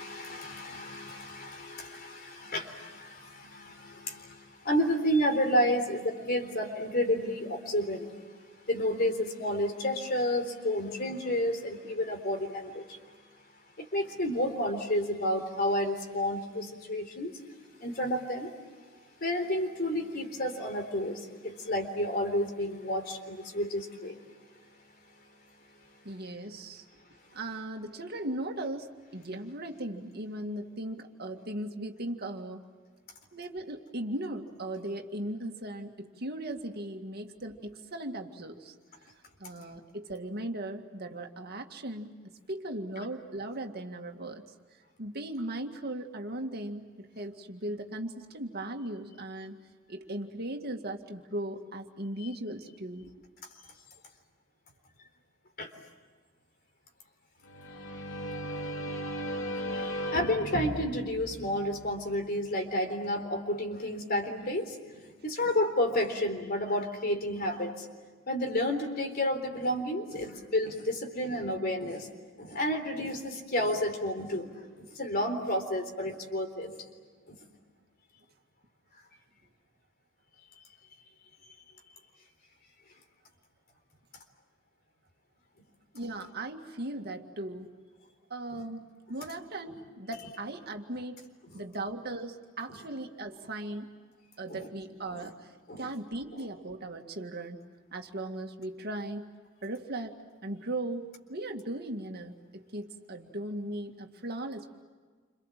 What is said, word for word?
Another thing I've realized is that kids are incredibly observant. They notice the smallest gestures, tone changes, and even our body language. It makes me more conscious about how I respond to situations in front of them. Parenting truly keeps us on our toes. It's like we are always being watched in the sweetest way. Yes. Uh, the children notice everything, even the think uh, things we think uh, they will ignore. Uh, their innocent curiosity makes them excellent observers. Uh, it's a reminder that our action speak a loud, louder than our words. Being mindful around them, it helps to build the consistent values and it encourages us to grow as individuals too. I've been trying to introduce small responsibilities like tidying up or putting things back in place. It's not about perfection, but about creating habits. When they learn to take care of their belongings, it's built discipline and awareness, and it reduces chaos at home too. It's a long process, but it's worth it. Yeah, I feel that too. Um, More often that I admit the doubters actually a sign uh, that we are care deeply about our children. As long as we try, reflect, and grow, we are doing enough. The kids uh, don't need a flawless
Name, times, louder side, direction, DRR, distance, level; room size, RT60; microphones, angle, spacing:
voice 1, 0.0-8.1 8.7-13.0 13.8-17.3 17.8-18.5 19.2-24.2 55.6-55.7 59.7-64.8 65.2-67.9 68.3-72.1 72.4-74.5 74.9-76.8 91.5-91.6 94.6-94.7 95.2-95.3 95.7-95.9, left 1 dB, 50° left, 5 dB, 3.8 m, -31 dB
voice 2, 26.0-26.9 27.3-32.7 33.3-38.8 39.4-42.1 42.5-44.4 45.0-49.6 49.9-53.1 70.1-70.3 85.9-87.8 88.3-91.2 91.5-93.9 94.4-97.7 97.9-99.3 99.6-104.8, right 1 dB, 55° right, 4 dB, 2.1 m, -38 dB
sound 1, 57.5-62.2, equal, 90° left, 2.5 m, -36 dB
29.0 x 27.0 x 7.5 m, 1.5 s
head